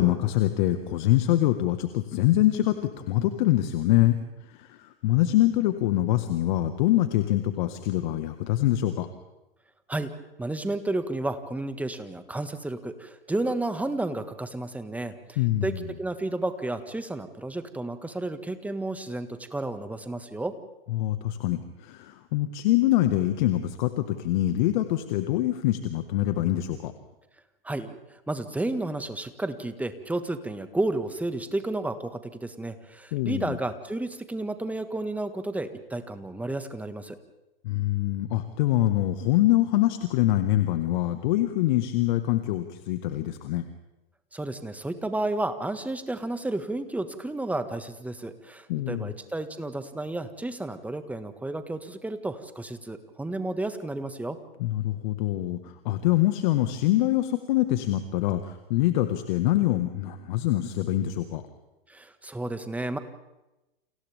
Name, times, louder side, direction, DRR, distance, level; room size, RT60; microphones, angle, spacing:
voice 1, 0.0-4.2 4.5-9.1 15.4-15.8 20.9-26.9 33.1-33.6 37.6-43.7 48.7-49.1 54.6-61.4, left 14 dB, 50° left, 8 dB, 1.7 m, -24 dB
voice 2, 10.4-20.5 27.6-28.0 28.3-37.2 44.3-54.4 61.9-63.0, right 2 dB, 5° right, 9 dB, 1.7 m, -32 dB
30.0 x 28.5 x 3.6 m, 0.98 s
hypercardioid pair, 115°, 30 cm